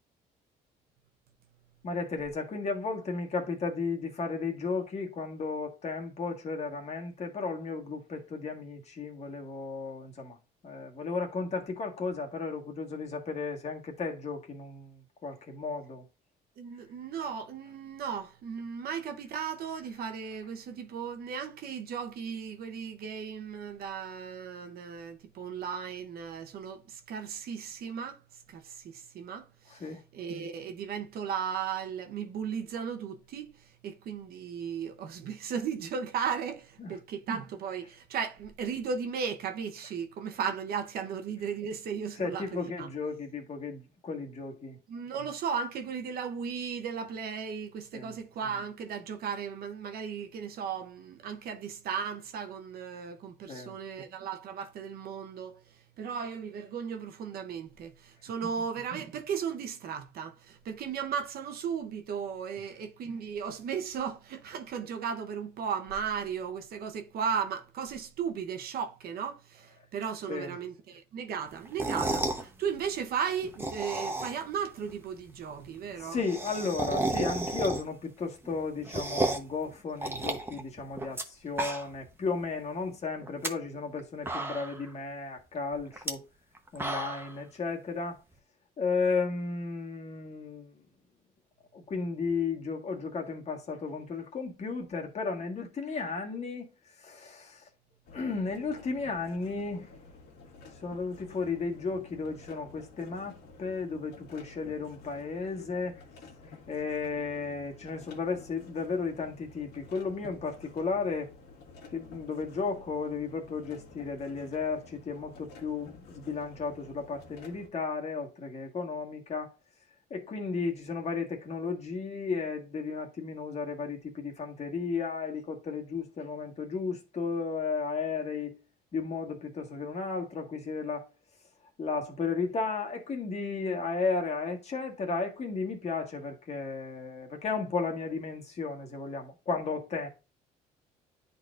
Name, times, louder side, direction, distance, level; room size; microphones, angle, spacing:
voice 1, 1.8-10.4 10.6-16.0 29.7-30.0 36.8-36.9 42.2-44.8 47.9-48.2 53.5-53.7 70.3-70.5 76.0-86.2 86.7-88.2 88.8-90.7 91.7-96.7 97.0-97.6 98.1-99.9 100.8-106.0 106.7-111.3 111.9-119.5 120.1-128.6 128.9-131.1 131.8-140.1, left 4 dB, 40° left, 1.7 m, -34 dB
voice 2, 16.6-28.2 28.5-29.5 29.8-33.5 33.8-42.9 44.9-55.6 56.0-76.2, right 7 dB, 65° right, 1.0 m, -36 dB
sound 1, 71.7-72.4 73.4-74.5 74.9-75.0 75.2-75.3 75.5-75.6 75.9-78.1 78.4-79.5 80.0-81.2 81.5-82.1 82.4-82.5 83.2-83.5 84.0-84.1 84.3-84.9 85.9-86.1 86.5-87.3, right 2 dB, 15° right, 1.0 m, -32 dB
sound 2, 98.0-117.7, left 4 dB, 70° left, 1.9 m, -52 dB
10.0 x 4.1 x 2.5 m
cardioid pair, 110°, 17 cm